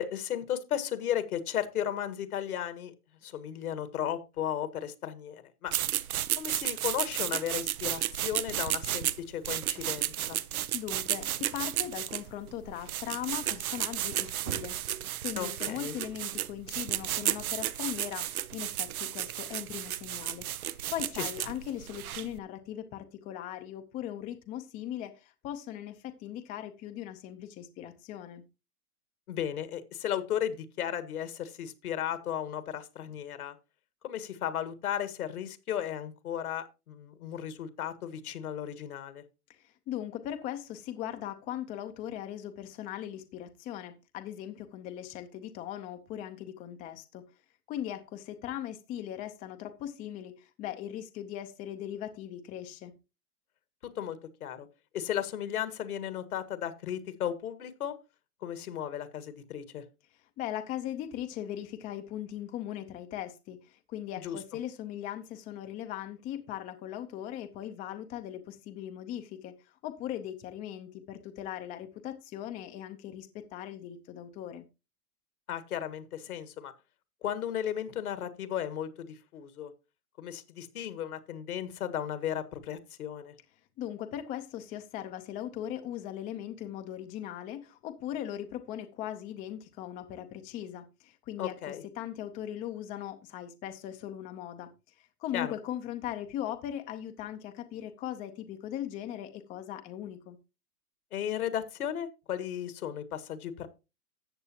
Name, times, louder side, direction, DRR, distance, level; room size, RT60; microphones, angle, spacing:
voice 1, 0.0-2.9 3.2-5.9 6.4-10.4 15.4-15.9 21.2-21.3 29.3-33.6 34.0-39.2 53.8-54.7 54.9-58.0 58.4-59.8 64.2-64.4 75.5-76.7 77.2-79.7 80.2-83.3 91.4-91.8 95.3-95.5 101.1-103.7, left 10 dB, 70° left, 12 dB, 1.8 m, -35 dB
sound 1, 5.7-22.4, right 12 dB, 70° right, 0.8 m, -33 dB
voice 2, 10.7-28.4 39.6-47.2 47.7-52.9 60.4-69.5 69.8-74.7 83.8-94.7 95.2-100.4, left 11 dB, 20° left, 7 dB, 0.6 m, -39 dB
13.5 x 7.9 x 2.9 m, 0.28 s
hypercardioid pair, 135°, 45 cm